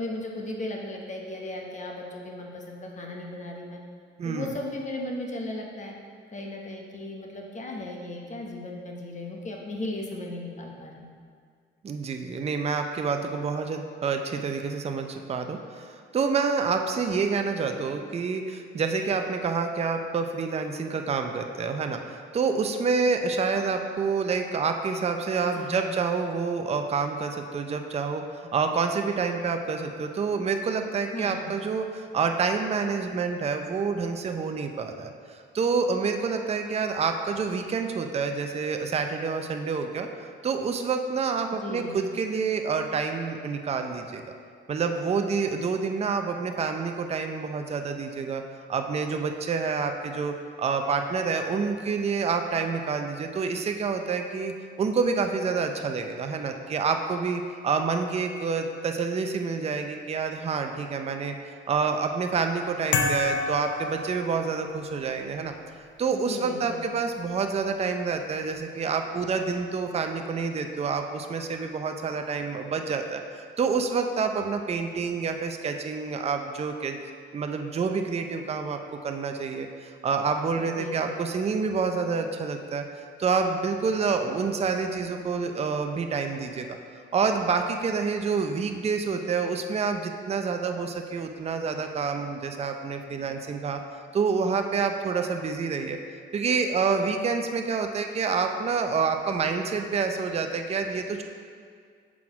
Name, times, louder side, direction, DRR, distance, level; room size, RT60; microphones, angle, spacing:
voice 1, 0.0-3.8 4.2-5.9 6.3-11.1 25.4-25.9 31.1-31.5 41.6-42.0 66.1-66.8 80.6-81.1, left 1 dB, 35° left, 0 dB, 1.0 m, -36 dB
voice 2, 11.8-35.1 35.5-40.1 40.4-44.2 44.7-48.4 48.7-61.4 61.7-65.5 66.0-77.0 77.3-82.8 83.2-86.7 87.1-93.8 94.1-96.0 96.3-101.2, right 5 dB, 30° right, 5 dB, 0.5 m, -28 dB
sound 1, 62.9-64.8, left 3 dB, 60° left, 0.6 m, -28 dB
6.0 x 3.9 x 4.8 m, 2.1 s
cardioid pair, 90°, 20 cm